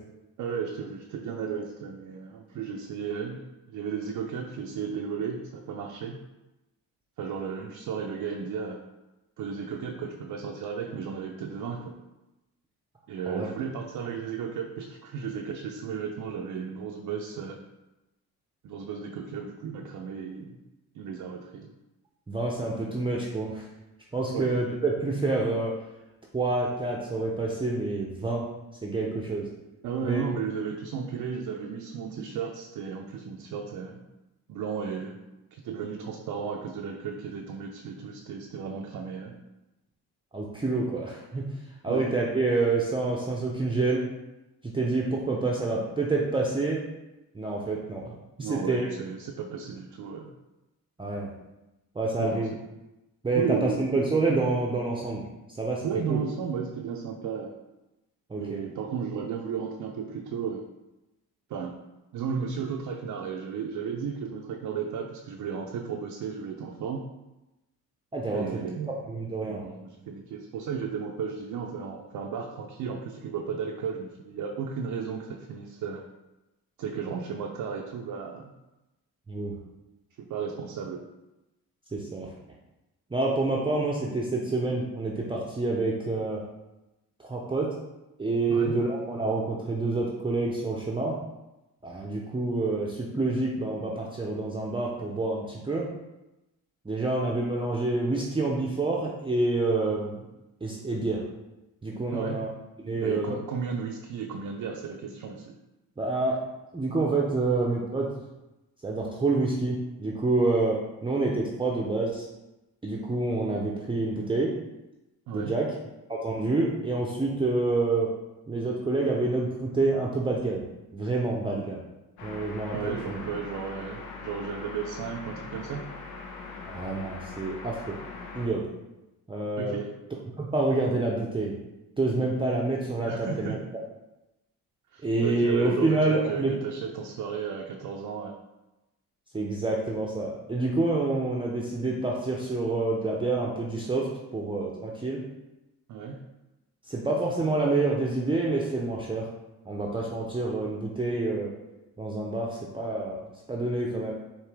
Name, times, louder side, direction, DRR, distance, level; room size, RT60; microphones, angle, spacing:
voice 1, 0.4-6.2 7.2-8.8 9.4-11.9 13.1-17.6 18.6-20.6 20.9-21.7 24.3-24.5 29.8-34.0 34.5-35.2 35.5-39.3 41.9-42.0 48.4-50.3 52.2-52.5 53.3-54.0 55.8-57.5 58.4-60.6 61.5-61.7 62.1-67.0 68.3-69.0 69.5-76.0 76.8-78.5 80.2-81.0 88.5-88.7 102.1-102.4 103.0-105.6 115.3-115.5 122.7-125.8 129.6-129.9 133.1-133.6 134.9-138.3 145.9-146.1, right 6 dB, 60° right, 1 dB, 0.6 m, -34 dB
voice 2, 22.3-23.7 24.1-25.8 26.3-28.5 28.8-29.5 30.0-30.2 40.3-41.4 41.8-44.0 44.6-46.8 47.3-48.1 48.4-48.9 51.0-51.3 51.9-52.5 53.2-55.2 55.5-55.8 56.1-56.2 58.3-58.6 68.1-68.4 69.1-69.7 79.3-79.5 81.9-82.3 83.1-86.4 87.2-87.7 88.2-91.2 91.8-95.9 96.8-100.3 100.6-101.2 101.8-102.5 102.8-103.4 106.0-106.4 106.7-108.1 108.8-112.2 112.8-114.5 115.3-115.7 116.1-118.1 118.5-120.6 120.9-121.8 122.2-123.3 126.6-128.0 128.3-128.6 129.3-129.8 130.4-131.5 132.0-133.6 135.0-136.5 139.3-145.2 146.9-149.3 149.7-151.5 152.0-154.1, right 2 dB, 15° right, -4 dB, 0.6 m, -27 dB
sound 1, 122.2-128.5, left 4 dB, 90° left, 0.8 m, -41 dB
4.8 x 2.7 x 3.4 m, 0.98 s
cardioid pair, 85°, 37 cm